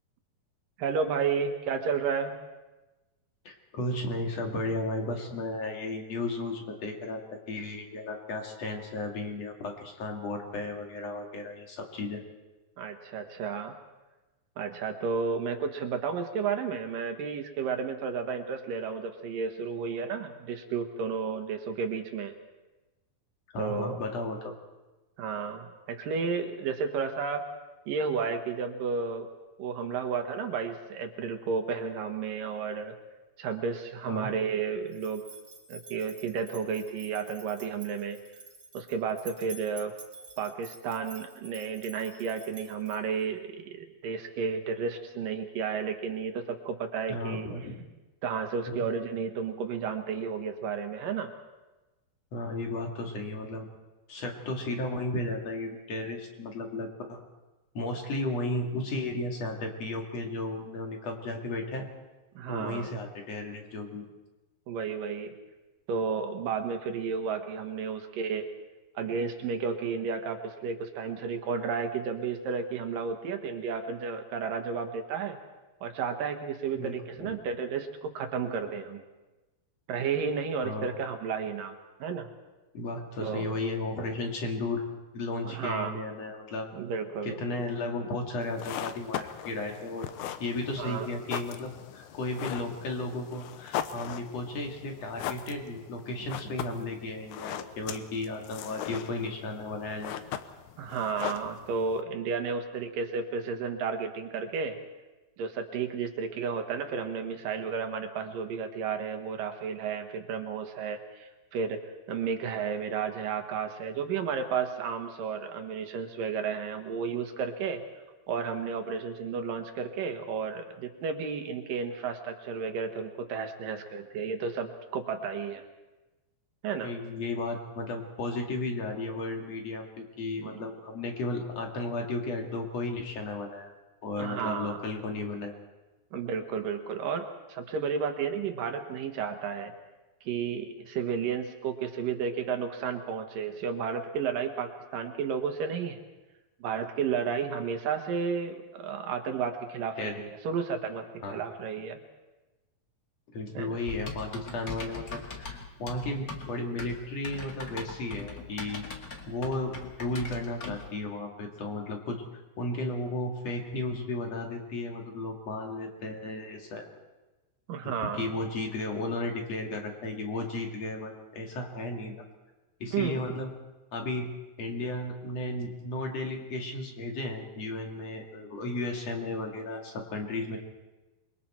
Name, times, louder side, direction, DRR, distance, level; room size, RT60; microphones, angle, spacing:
voice 1, 0.8-2.4 12.8-13.7 14.6-22.3 23.6-24.0 25.2-27.5 27.9-29.3 29.6-32.9 33.4-35.2 35.7-38.2 38.7-39.9 40.4-47.5 48.2-51.3 62.3-62.9 64.7-65.3 65.9-68.5 69.0-75.4 75.8-79.0 79.9-82.3 83.2-83.5 85.5-85.9 86.7-87.4 90.8-91.1 100.8-104.8 105.4-111.8 112.1-117.8 118.3-125.7 126.6-126.9 130.4-130.7 134.2-134.8 136.1-139.7 140.2-146.0 146.6-152.0 153.5-153.8 167.7-168.3 172.9-173.2, right 6 dB, 75° right, 5 dB, 3.1 m, -32 dB
voice 2, 3.4-12.2 23.5-24.6 34.1-34.3 47.1-47.8 48.7-48.8 52.3-53.7 54.1-57.2 57.7-61.9 62.5-64.1 76.7-77.3 80.6-80.9 82.7-84.8 85.1-86.7 87.2-90.0 90.4-100.2 126.8-133.7 134.0-135.5 150.0-150.2 151.2-151.4 153.3-158.8 159.2-162.2 162.6-166.8 167.8-172.2 172.8-173.5 173.9-174.3 174.6-180.6, left 2 dB, 50° left, 2 dB, 3.3 m, -34 dB
sound 1, 34.9-43.2, right 2 dB, 30° right, 2.1 m, -50 dB
sound 2, 88.4-102.0, left 10 dB, 75° left, 2.1 m, -39 dB
Typing, 153.9-160.9, left 4 dB, 30° left, 1.9 m, -40 dB
28.0 x 22.5 x 4.4 m, 1.1 s
omnidirectional pair, 4.0 m